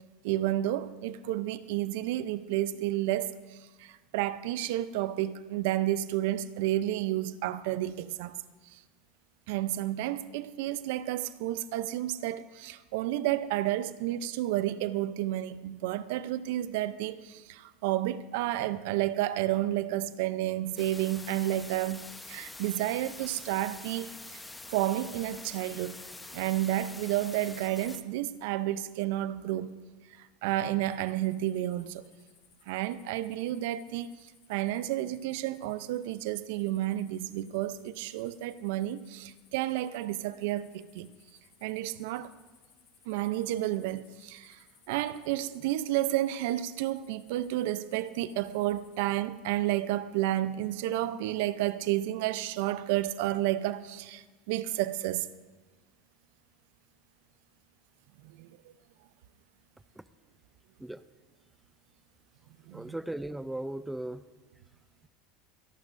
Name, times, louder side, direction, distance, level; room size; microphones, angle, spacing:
voice 1, 0.2-8.4 8.6-8.8 9.5-22.0 22.3-24.4 24.7-26.0 26.3-29.7 30.2-32.0 32.7-41.1 41.6-42.3 43.1-55.3 58.2-58.7 62.7-62.8, right 14 dB, 75° right, 0.6 m, -31 dB
sound 1, 20.8-28.0, left 2 dB, 10° left, 0.9 m, -46 dB
sound 2, 30.8-49.0, left 8 dB, 55° left, 5.2 m, -64 dB
voice 2, 62.6-64.3, right 1 dB, 5° right, 0.5 m, -37 dB
28.0 x 11.5 x 2.6 m
hypercardioid pair, 90°, 0 cm